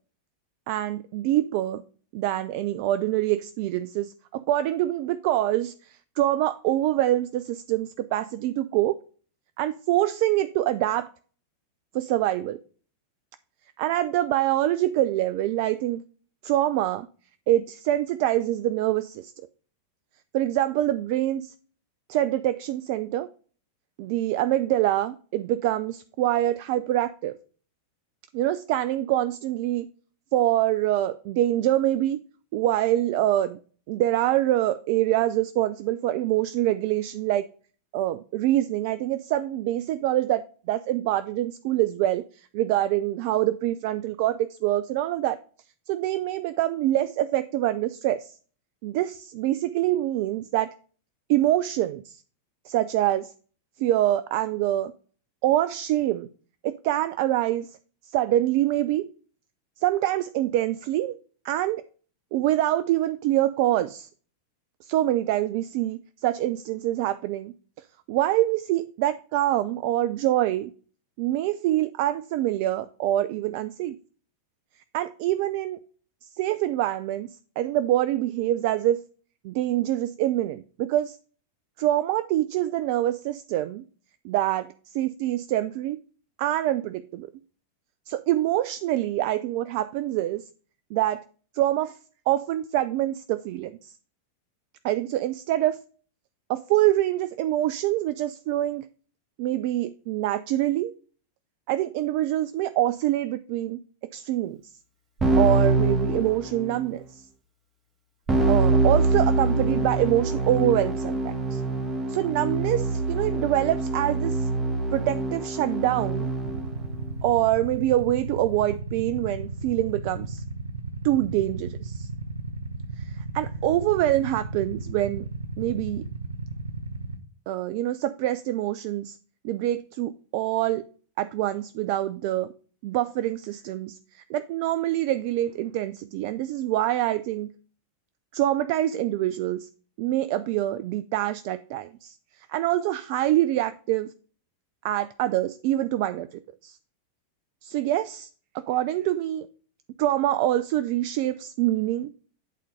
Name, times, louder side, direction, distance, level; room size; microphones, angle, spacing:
voice 1, 0.7-1.8 2.1-5.7 6.2-9.0 9.6-11.1 11.9-12.6 13.8-16.0 16.4-17.1 17.5-19.3 20.3-21.5 22.1-23.3 24.0-27.4 28.3-29.9 30.3-32.2 32.5-33.6 33.9-37.5 37.9-42.2 42.5-45.4 45.9-48.3 48.8-50.7 51.3-52.2 52.7-53.3 53.8-54.9 55.4-56.3 56.6-57.7 58.1-59.1 59.8-61.1 61.4-61.8 62.3-64.1 64.9-67.5 68.1-70.7 71.2-74.0 74.9-75.8 76.4-77.3 77.6-79.0 79.4-81.2 81.8-83.8 84.2-86.0 86.4-87.3 88.1-90.4 90.9-91.2 91.5-91.9 92.3-93.9 94.8-95.8 96.5-98.9 99.4-100.9 101.7-103.8 104.1-104.6 105.4-107.2 108.5-111.6 112.1-114.4 114.9-116.3 117.2-120.4 121.0-122.1 123.0-125.3 125.6-126.0 127.5-129.2 129.4-130.8 131.2-132.5 132.8-137.5 138.3-139.7 140.0-142.1 142.5-144.1 144.8-146.8 147.6-148.3 148.7-149.5 150.0-152.1, right 14 dB, 45° right, 0.3 m, -25 dB
Keyboard (musical), 105.2-106.9 108.3-116.7, right 3 dB, 20° right, 1.6 m, -24 dB
Motorcycle / Idling, 116.4-127.2, right 3 dB, 80° right, 0.7 m, -35 dB
8.5 x 3.9 x 4.9 m
figure-of-eight pair, 90°, 0 cm